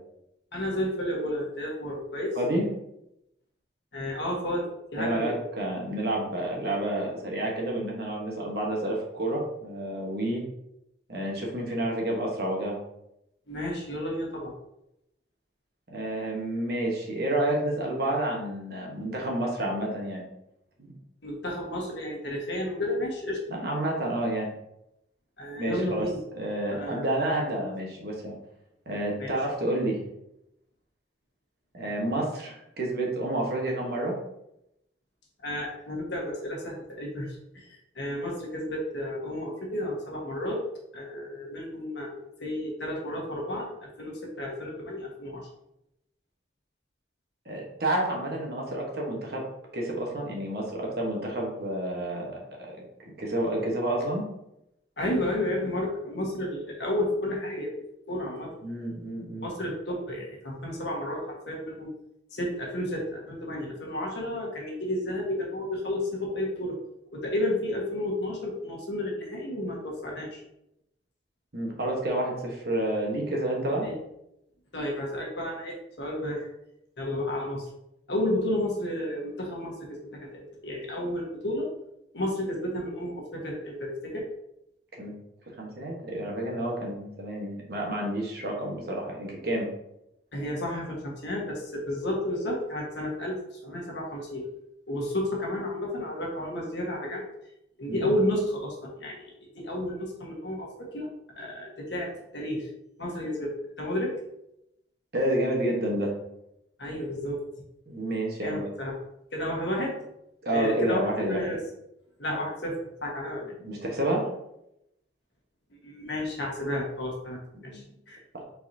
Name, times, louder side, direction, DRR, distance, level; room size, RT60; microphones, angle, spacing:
voice 1, 0.5-2.4 3.9-5.3 13.5-14.5 21.2-23.4 25.4-26.2 26.7-27.1 27.6-27.7 29.2-29.3 35.4-37.3 37.5-37.7 37.9-40.6 40.9-45.4 55.0-57.7 58.1-58.5 59.4-61.9 62.3-66.7 67.1-70.4 73.8-73.9 74.7-76.5 77.0-77.6 78.1-80.0 80.3-81.7 82.1-84.3 90.3-94.5 94.9-97.2 97.8-101.1 101.3-102.7 103.0-104.1 106.8-107.4 108.4-108.9 109.3-110.0 110.5-111.6 112.2-113.5 115.8-118.2, left 1 dB, 80° left, -2 dB, 1.4 m, -32 dB
voice 2, 2.3-2.7 5.0-10.4 11.1-12.8 15.9-20.2 20.8-20.9 23.5-24.5 25.6-28.4 28.9-30.0 31.7-34.2 47.4-49.4 49.7-54.2 58.6-59.5 71.5-73.9 85.0-85.1 85.5-89.7 97.9-98.1 105.1-106.1 107.9-108.7 110.4-111.5 113.6-114.3 117.5-117.9 118.3-118.4, right 1 dB, 60° right, -1 dB, 1.2 m, -29 dB
4.7 x 4.1 x 2.7 m, 0.82 s
head